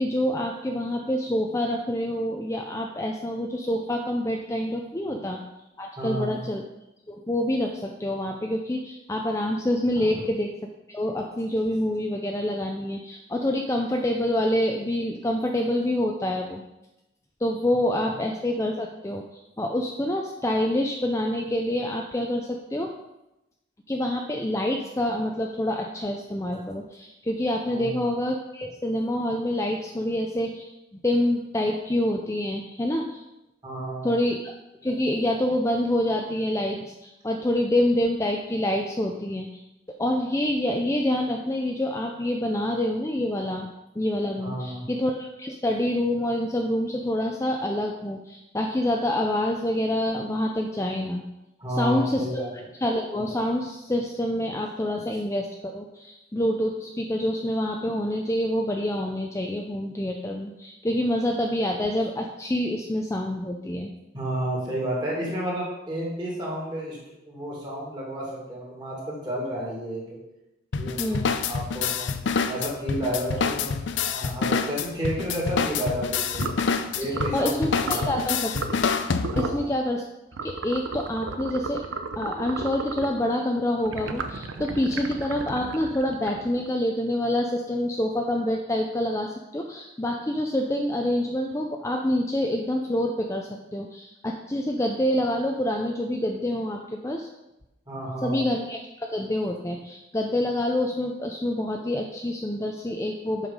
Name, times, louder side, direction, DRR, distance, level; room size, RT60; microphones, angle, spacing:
voice 1, 0.0-5.4 5.8-6.6 7.1-10.5 10.9-16.6 17.4-22.9 23.9-30.7 31.0-33.2 34.0-34.5 34.8-39.6 39.9-43.7 44.0-51.2 51.7-52.5 52.8-63.9 71.0-71.5 77.0-78.8 79.4-80.0 80.4-81.9 82.2-97.3 98.2-103.5, left 1 dB, 15° left, 2 dB, 0.5 m, -27 dB
voice 2, 6.0-6.4 10.0-10.2 27.6-27.9 33.6-34.1 44.4-44.9 51.6-52.5 64.1-67.0 67.3-70.0 70.7-72.2 72.5-76.5 76.9-78.3 79.3-79.7 97.9-98.4, right 1 dB, 20° right, -4 dB, 2.5 m, -31 dB
sound 1, 70.7-79.7, left 5 dB, 70° left, 0.5 m, -27 dB
sound 2, 76.3-76.7 77.1-77.4 77.8-78.1 78.5-78.9 79.2-79.6 80.3-83.2 83.9-86.7, right 4 dB, 90° right, 0.7 m, -34 dB
7.8 x 5.7 x 5.2 m, 0.94 s
head